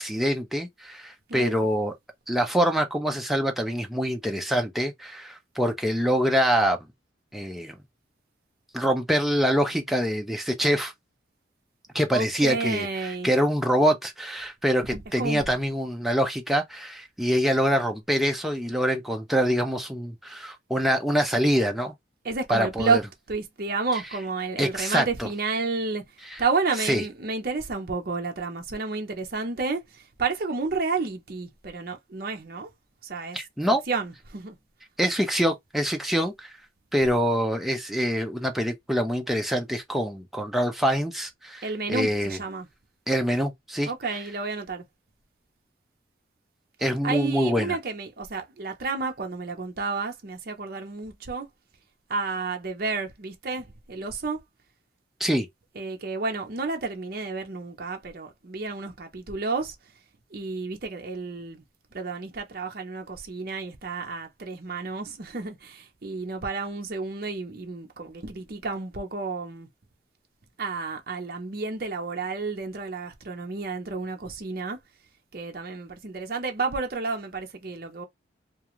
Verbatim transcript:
accidente, Ya. pero la forma como se salva también es muy interesante porque logra eh, romper la lógica de, de este chef que Ok. parecía que, que era un robot, pero que Es tenía como, también una lógica, y ella logra romper eso y logra encontrar, digamos, un, una, una salida, ¿no? ese es como Para el poder. plot twist, digamos, como el, el remate Exacto, final. Está buena, me, sí. me interesa un poco la trama, suena muy interesante. Parece como un reality, pero no, no es, ¿no? O sea, es No, ficción. es ficción, es ficción, pero es eh, una película muy interesante, es con, con Ralph Fiennes, El menú se eh, llama. El menú, sí, Ok, lo voy a anotar. es muy, muy Hay una buena. que me, o sea, la trama, cuando me la contabas, me hacía acordar mucho a The Bear, ¿viste? El oso. Sí, Eh, que bueno, no la terminé de ver nunca, pero vi algunos capítulos y viste que el protagonista trabaja en una cocina y está a tres manos y no para un segundo y, y como que critica un poco a- al ambiente laboral dentro de la gastronomía, dentro de una cocina, que también me parece interesante. Va por otro lado, me parece que lo que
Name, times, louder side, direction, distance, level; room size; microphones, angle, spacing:
voice 1, 0.0-1.9 2.3-6.8 7.3-7.8 8.7-10.9 11.9-21.9 22.5-23.0 24.6-25.3 26.3-26.4 26.8-27.0 33.3-33.8 35.0-36.5 36.9-42.4 43.1-43.9 46.8-47.8 55.2-55.5, equal, ahead, 0.5 m, -25 dB
voice 2, 12.1-13.3 14.9-15.5 22.2-23.0 23.3-26.0 26.4-32.7 33.0-33.4 33.9-34.6 41.6-42.7 43.9-44.8 47.0-51.5 52.1-54.4 55.8-59.8 60.3-61.6 61.9-69.7 70.6-74.8 75.3-78.1, right 4 dB, 50° right, 0.7 m, -31 dB
2.4 x 2.3 x 3.0 m
head